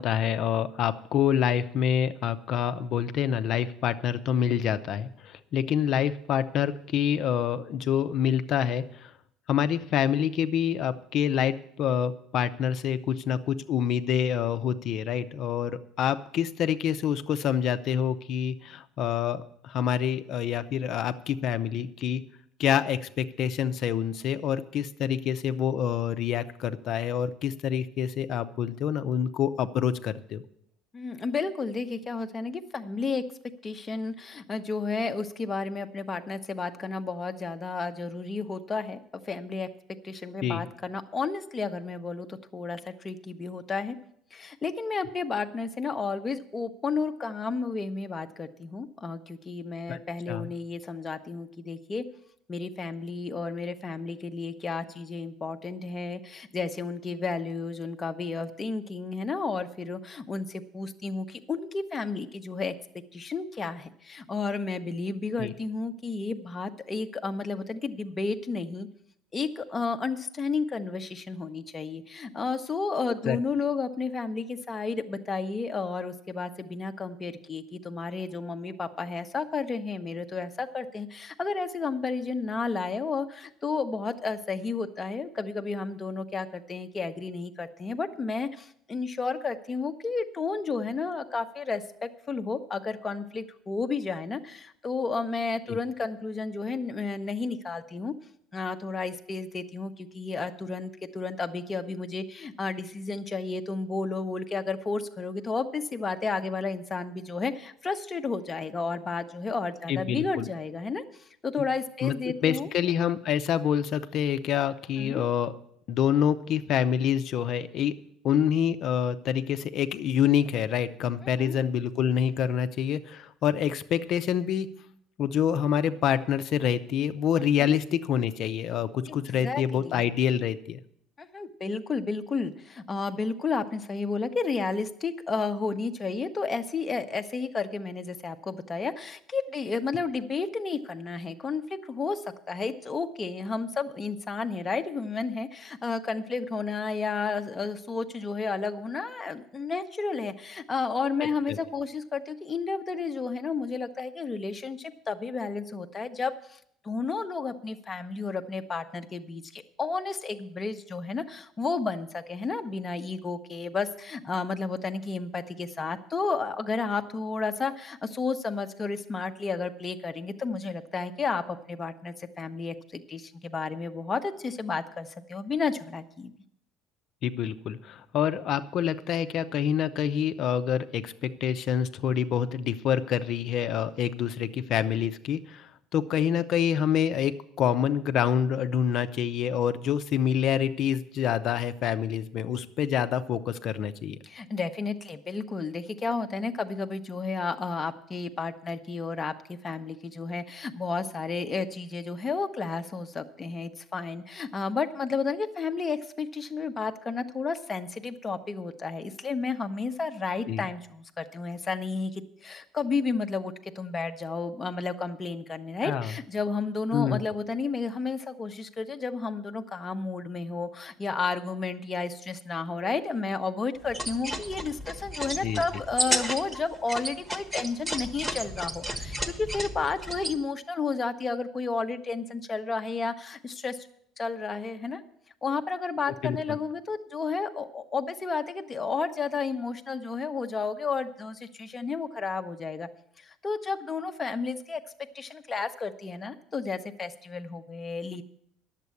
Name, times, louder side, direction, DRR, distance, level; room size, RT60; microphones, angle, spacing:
voice 1, 0.0-9.1 9.5-22.2 22.6-30.4 40.4-40.7 49.9-50.0 50.3-50.5 65.4-65.5 73.2-73.4 95.7-95.8 109.9-110.5 112.0-115.5 115.9-118.0 118.2-124.7 125.2-130.8 151.2-151.6 177.2-187.3 187.6-194.2 210.5-210.6 215.8-216.1 216.9-217.2 225.4-225.6 236.2-236.6, left 9 dB, 55° left, 11 dB, 0.7 m, -27 dB
voice 2, 30.9-33.2 33.6-39.0 39.3-39.7 40.0-44.0 44.3-52.0 52.5-62.7 63.1-68.9 69.3-98.1 98.5-111.0 111.4-112.7 115.0-115.2 121.2-121.6 129.1-130.0 131.2-156.6 156.8-176.3 194.2-233.9 234.2-235.0 235.4-242.9 243.2-244.8 245.1-248.2, left 4 dB, 25° left, 5 dB, 0.9 m, -32 dB
sound 1, 223.8-230.4, equal, 10° right, 1.3 m, -33 dB
11.0 x 7.5 x 8.3 m, 0.71 s
cardioid pair, 110°, 0 cm